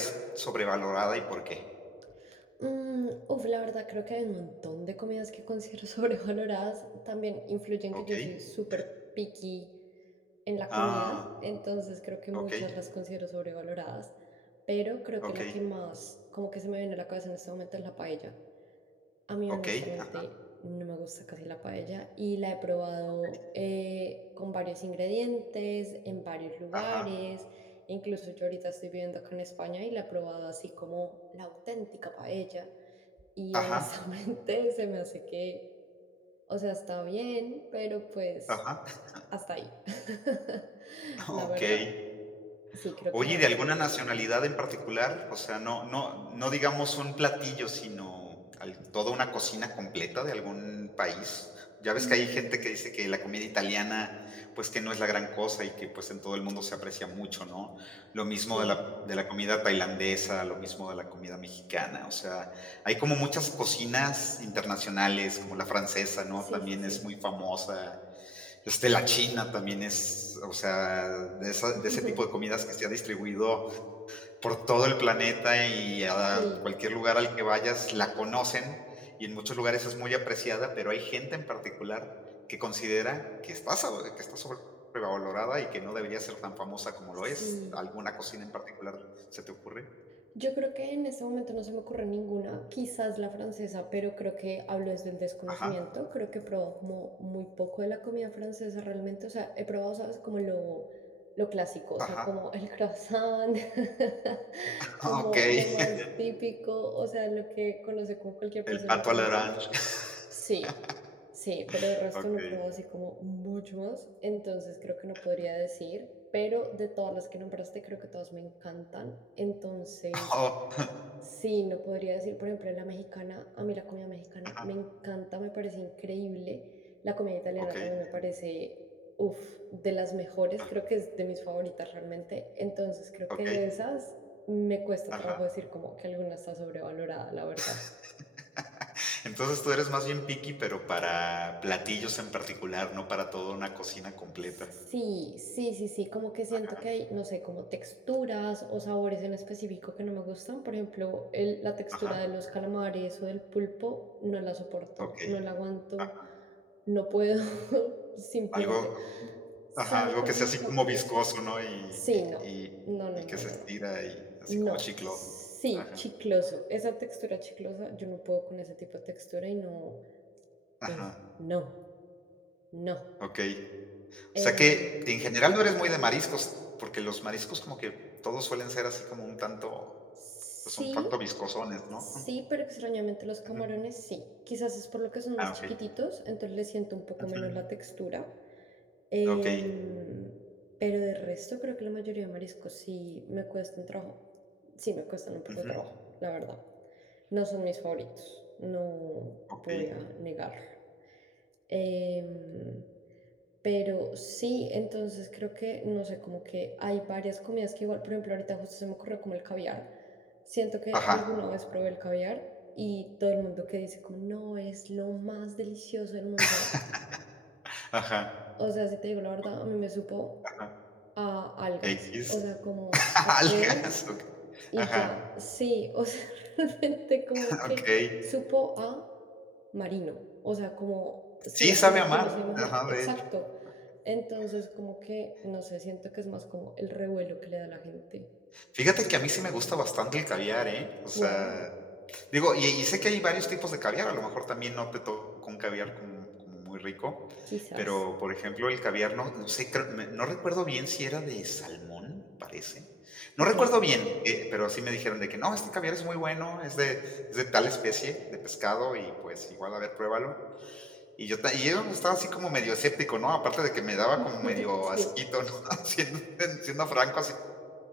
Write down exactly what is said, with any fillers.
es sobrevalorada y por qué? Mm, uf, la verdad creo que hay un montón de comidas que considero sobrevaloradas. También influyen que yo soy Okey. súper picky en la comida, Ah, entonces creo que muchas okey, las considero sobrevaloradas, pero creo que la que okey, más como que se me viene a la cabeza en este momento es la paella. A mí okey, ajá, honestamente no me gusta casi la paella y la he probado okey, eh, con varios ingredientes, en varios ajá, lugares. Incluso yo ahorita estoy viviendo acá en España y la he probado así como la auténtica paella. Y ajá, honestamente se me hace que, o sea, está bien, pero pues ajá, hasta ahí. La verdad. okey. Sí, creo que Oye, ¿y de más. alguna nacionalidad en particular? O sea, no no no digamos un platillo, sino al toda una cocina completa de algún país. Ya ves que hay gente que dice que la comida italiana, pues, que no es la gran cosa y que, pues, en todo el mundo se aprecia mucho, ¿no? Lo mismo de la Sí. de la comida tailandesa, lo mismo de la comida mexicana. O sea, hay como muchas cocinas internacionales, como la francesa, ¿no? Sí, sí, También es muy sí. famosa. Este, la china también es, o sea, de esa de ese tipo de comidas que se ha distribuido por todo el planeta y a Sí, cualquier lugar al que vayas la conocen, y en muchos lugares es muy apreciada, pero hay gente en particular que considera que está sobre que está sobrevalorada y que no debería ser tan famosa como lo es. sí. ¿Alguna cocina en particular se te ocurre? Yo creo que en este momento no se me ocurre ninguna, quizás la francesa, pero creo que hablo desde el Ajá, desconocimiento. Creo que he probado como muy poco de la comida francesa realmente. O sea, he probado, ¿sabes? Como lo, lo clásico, o sea, ajá. como el croissant, como lo Okey. más típico, o sea, lo que conoce como cualquier El persona pato a la francesa. orange. Sí, sí, pero de resto no Okey. probado así como mucho más, entonces creo que no podría decir, pero de todas las que nombraste, creo que todas me encantan. Entonces, Oh. sí, no podría decir, por ejemplo, la mexicana, a mí la comida mexicana me Ajá. encanta, me parece increíble. La comida italiana Okey. también me parece, uff, de las mejores, Ah, creo que es de mis favoritas realmente. Entonces, creo que de okey. esas me cuesta trabajo Ajá. decir como que alguna está sobrevalorada, la verdad. Entonces, tú eres más bien picky, pero para platillos en particular, no para toda una cocina completa. Sí, sí, sí, sí, como que siento que Ajá, hay, no sé, como texturas o sabores en específico que no me gustan. Por ejemplo, el- la textura de ajá, los calamares o del pulpo, no la soporto, okey. no la aguanto, Ajá. no puedo, simplemente. Algo ajá, ¿Sabe algo que cuál sea me así como choca? viscoso, ¿no? Y Sí, no, y no, no, y que no, se no, no. estira y así como No, chicloso. sí, Ajá, chicloso. Esa textura chiclosa, yo no puedo con ese tipo de textura y no, pues ajá, no, no. okey. O sea que, Em, en general, no eres muy de mariscos, porque los mariscos como que todos suelen ser así como un tanto, pues, un tanto Sí, viscosones, ¿no? sí, pero extrañamente los Ujú. camarones sí. Quizás es por lo que son Ah, más okey. chiquititos, entonces le siento un poco menos la Ujú. textura. Okey. Em, pero de resto creo que la mayoría de mariscos sí me cuestan trabajo. Sí, me cuestan un poco de Ujú. trabajo, la verdad. No son mis favoritos, no voy Okey. a negarlo. Em, pero sí, entonces creo que, no sé, como que hay varias comidas que igual, por ejemplo, ahorita justo se me ocurrió como el caviar. Siento que alguna Ajá. vez probé el caviar y todo el mundo que dice como, no, es lo más delicioso del mundo. Ajá. O sea, si te digo la verdad, a mí me supo Ajá. a algas, o Equis. sea, como a Algas, pez okey. y ya. Ajá. Sí, o sea, realmente como que Okey. supo a marino, o sea, como si Sí, sabe a así uno se mar. imagina, Ajá, de hecho. exacto. Entonces, como que, no sé, siento que es más como el revuelo que le da a la gente. Fíjate que a mí sí me gusta bastante el caviar, ¿eh? O sea, Wow. digo, y y sé que hay varios tipos de caviar, a lo mejor también no te tocó un caviar como como muy rico, Quizás. pero, por ejemplo, el caviar no no sé, creo me no recuerdo bien si era de salmón, me parece. No Ok. recuerdo bien, eh, pero sí me dijeron de que: "No, este caviar es muy bueno, es de es de tal especie de pescado y, pues, igual, a ver, pruébalo". Y yo ta y yo estaba así como medio escéptico, ¿no? Aparte de que me daba como medio Sí. asquito, ¿no? Siendo siendo franco, así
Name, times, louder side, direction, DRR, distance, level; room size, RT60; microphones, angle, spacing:
voice 1, 0.0-1.6 7.9-8.3 10.7-11.2 12.3-12.7 15.2-15.5 19.5-20.2 23.2-23.4 26.7-27.1 33.5-33.9 38.5-39.2 41.2-41.9 42.7-42.9 43.1-73.8 74.1-82.0 82.5-84.6 84.9-89.0 89.3-89.8 95.5-95.7 102.0-102.3 104.8-105.9 108.7-110.7 111.7-112.6 120.1-120.9 124.5-124.7 127.7-127.9 133.4-133.6 135.3-135.4 137.6-138.1 138.9-144.7 146.7-146.8 152.0-152.2 155.0-155.3 156.2-156.3 158.5-158.8 159.8-162.0 162.5-162.7 163.3-165.2 170.8-171.1 173.3-173.6 174.1-174.8 175.1-176.5 176.8-177.9 178.2-179.8 180.7-182.2 183.5-183.6 185.4-185.5 187.3-187.5 189.2-189.6 195.5-195.7 199.7-199.8 210.9-211.2 216.4-217.0 217.6-218.3 220.4-220.7 221.8-222.3 222.9-224.1 224.5-225.1 227.4-228.1 231.5-232.3 232.6-233.1 238.5-241.7 242.1-247.1 247.4-258.2 258.4-260.3 260.6-267.3, left 1 dB, 5° left, 4 dB, 1.0 m, -31 dB
voice 2, 2.2-8.9 9.2-9.7 10.5-14.1 14.7-18.3 19.3-20.3 20.6-32.7 33.4-35.6 36.5-38.5 39.3-41.8 42.7-43.8 52.0-52.7 58.5-58.8 66.5-67.0 71.7-72.3 76.3-76.6 87.2-87.8 90.4-100.8 101.4-109.5 110.3-110.7 111.4-116.1 116.3-120.3 121.3-126.6 127.0-128.7 129.2-134.1 134.5-137.8 144.4-156.1 156.9-159.4 159.9-161.0 161.9-162.5 162.8-163.7 164.5-170.0 170.9-171.1 171.4-171.7 172.7-173.0 174.3-174.9 180.2-181.1 182.0-188.3 188.6-188.7 189.1-190.3 190.8-194.1 194.7-195.9 196.2-196.6 197.3-199.4 199.6-200.8 201.1-201.2 201.7-202.8 203.6-209.9 210.5-212.4 212.8-216.6 218.6-220.4 221.2-223.8 224.7-227.8 228.3-229.1 229.7-230.2 230.4-231.2 231.4-238.3 241.1-241.7 247.5-248.0 253.4-253.7 264.2-264.7 264.9-265.1, right 2 dB, 35° right, 8 dB, 0.4 m, -35 dB
29.0 x 14.0 x 2.9 m, 2.6 s
head